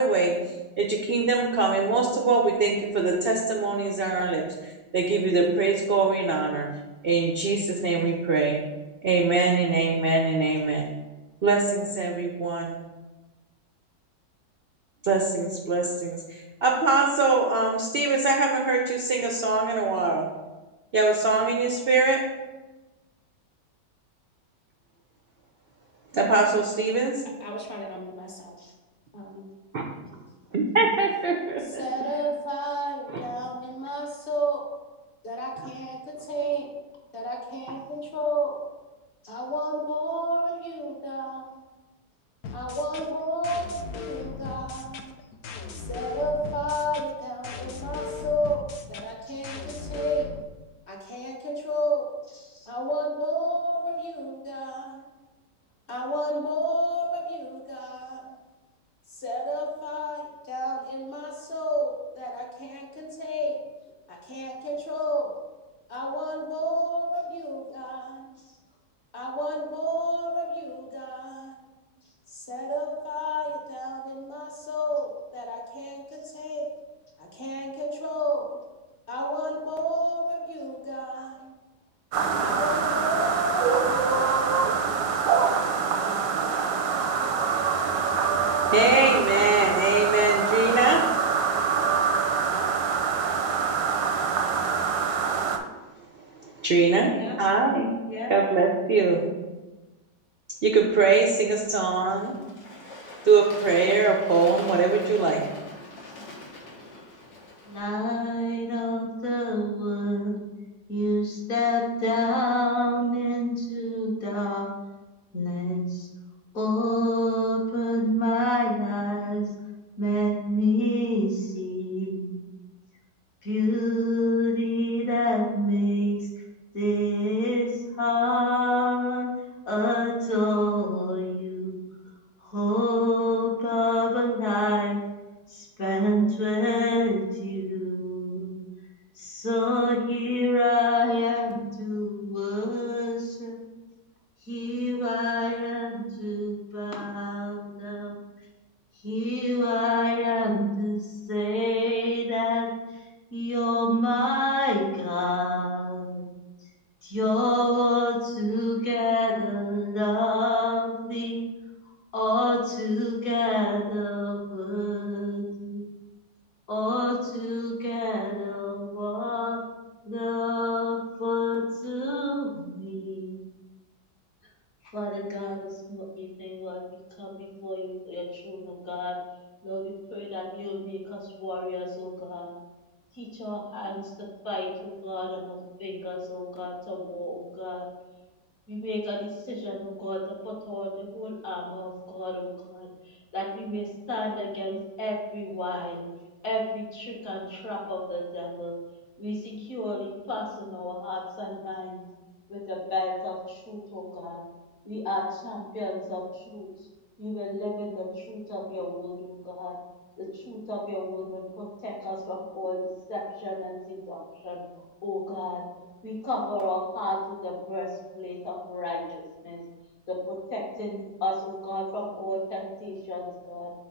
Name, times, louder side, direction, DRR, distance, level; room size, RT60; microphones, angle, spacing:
voice 1, 0.0-6.7 7.0-8.6 9.0-10.9 11.4-12.8 15.0-20.3 20.9-22.2 26.1-27.1 29.7-29.8 30.5-31.8 33.1-33.2 88.6-91.0 96.4-97.9 98.3-99.3 100.6-102.3 103.2-105.4, right 4 dB, 75° right, 1 dB, 0.5 m, -23 dB
voice 2, 27.4-28.7 29.1-29.4 31.8-34.6 35.2-36.7 37.1-38.6 39.2-41.6 42.5-45.1 45.9-50.3 50.9-55.0 55.9-58.4 59.2-63.6 64.1-65.3 65.9-68.3 69.1-71.7 72.3-76.7 77.2-78.6 79.1-81.5 82.3-84.8 86.0-86.4, equal, 35° left, 0 dB, 1.1 m, -31 dB
sound 1, 42.4-50.4, left 5 dB, 70° left, 0.9 m, -38 dB
sound 2, 82.1-95.6, right 6 dB, 90° right, 1.4 m, -25 dB
voice 3, 97.1-97.8 98.1-98.3 107.7-110.4 110.9-114.7 115.3-116.1 116.5-119.5 120.0-122.5 123.4-126.3 126.7-129.3 129.7-131.8 132.4-135.0 135.5-138.5 139.1-143.6 144.4-148.2 149.0-156.3 157.0-161.4 162.1-165.9 166.7-169.6 170.0-173.4 174.9-176.9 177.2-179.2 179.6-182.6 183.1-187.9 188.7-192.9 193.3-196.1 196.4-198.8 199.2-202.1 202.5-204.4 204.8-206.7 207.2-209.8 210.2-214.2 214.4-214.6 215.0-215.7 216.0-219.6 220.1-223.7, left 1 dB, 55° left, -3 dB, 1.7 m, -28 dB
Bird / Water, 101.1-107.8, left 2 dB, 90° left, 2.0 m, -43 dB
4.9 x 4.1 x 5.5 m, 1.1 s
omnidirectional pair, 1.9 m